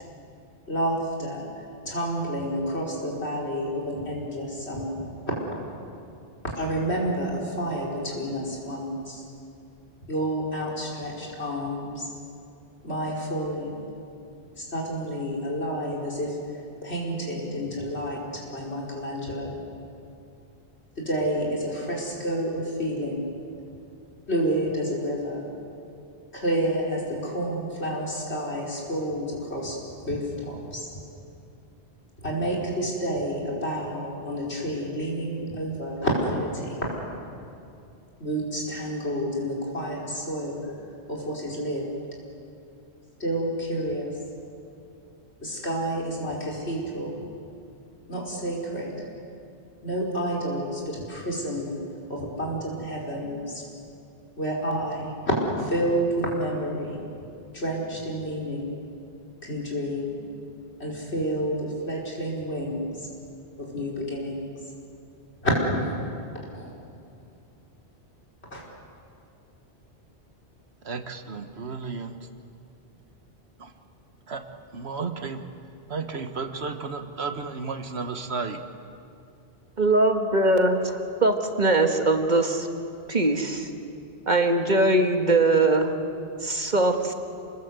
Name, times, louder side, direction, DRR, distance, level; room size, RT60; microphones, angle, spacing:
voice 1, 0.7-1.5 1.9-5.3 6.4-9.2 10.1-12.1 12.8-13.8 14.6-16.4 16.8-19.6 21.1-23.3 24.3-25.4 26.3-29.8 30.0-30.8 32.2-36.8 38.2-40.7 41.1-41.9 43.2-44.1 45.4-47.2 48.1-48.9 49.8-51.8 52.1-53.6 54.4-57.0 57.5-58.8 59.4-60.2 60.8-63.1 63.6-64.4 65.4-66.0 66.5-66.7 68.5-68.6, equal, 70° left, -2 dB, 5.3 m, -29 dB
voice 2, 70.8-72.2 73.6-73.7 74.3-74.4 74.7-75.4 75.9-78.6, right 4 dB, 70° right, 8 dB, 1.5 m, -33 dB
voice 3, 79.8-82.7 83.1-83.7 84.3-86.0 86.4-87.1, right 2 dB, 40° right, 5 dB, 1.6 m, -21 dB
28.0 x 20.5 x 8.2 m, 2.5 s
omnidirectional pair, 1.1 m